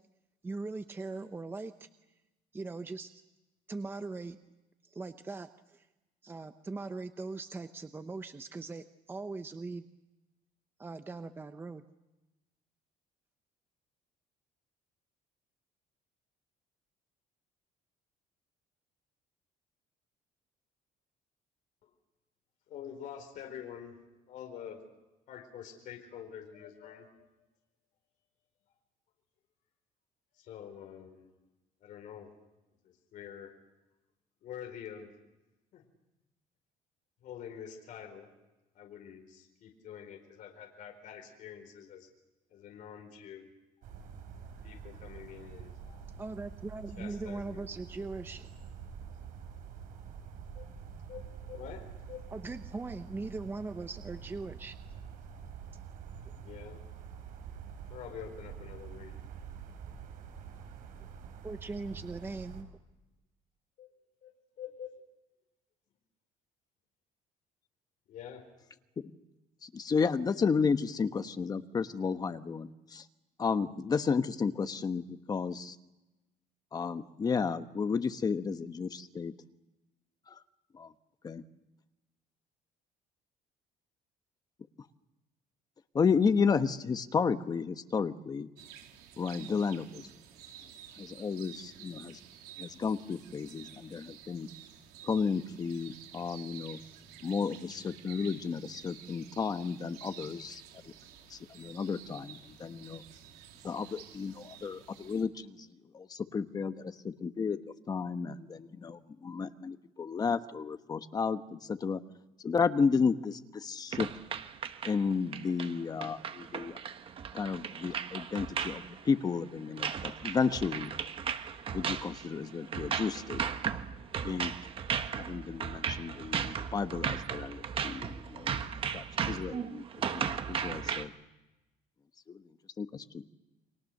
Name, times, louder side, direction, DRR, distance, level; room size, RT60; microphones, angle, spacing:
voice 1, 0.4-1.9 2.5-3.2 3.7-4.4 4.8-5.9 6.2-9.9 10.8-11.8 46.2-48.5 52.3-54.8 61.4-62.7, right 3 dB, 15° right, 9 dB, 0.9 m, -40 dB
voice 2, 22.7-24.8 25.3-27.5 30.3-31.3 31.8-32.3 32.8-33.6 34.4-35.2 35.7-35.9 37.2-38.3 38.7-42.1 42.5-43.5 43.8-43.9 44.6-46.2 47.0-48.1 50.5-50.7 51.1-52.2 56.4-56.9 57.9-59.2 61.8-61.9 63.8-63.9 64.2-64.9 68.1-68.5, left 9 dB, 60° left, 3 dB, 4.6 m, -47 dB
sound 1, 43.8-62.6, right 7 dB, 60° right, 5.1 m, -47 dB
voice 3, 69.6-73.1 73.4-75.8 76.7-79.3 80.3-80.4 80.7-80.9 81.2-81.4 85.9-88.5 89.2-90.1 91.0-92.2 92.6-94.5 95.0-96.8 97.2-100.9 101.3-103.0 103.6-105.7 105.9-112.0 112.4-114.1 114.8-116.8 117.3-120.9 121.7-123.4 124.2-124.5 125.2-128.5 128.9-129.8 130.1-131.1 132.3-132.4 132.8-133.2, left 5 dB, 25° left, 10 dB, 1.1 m, -32 dB
Amphitheatre Morning, 88.6-105.2, right 9 dB, 90° right, 3.4 m, -51 dB
sound 2, 113.9-131.1, right 7 dB, 35° right, 1.2 m, -36 dB
30.0 x 25.0 x 6.6 m, 1.0 s
cardioid pair, 155°, 15 cm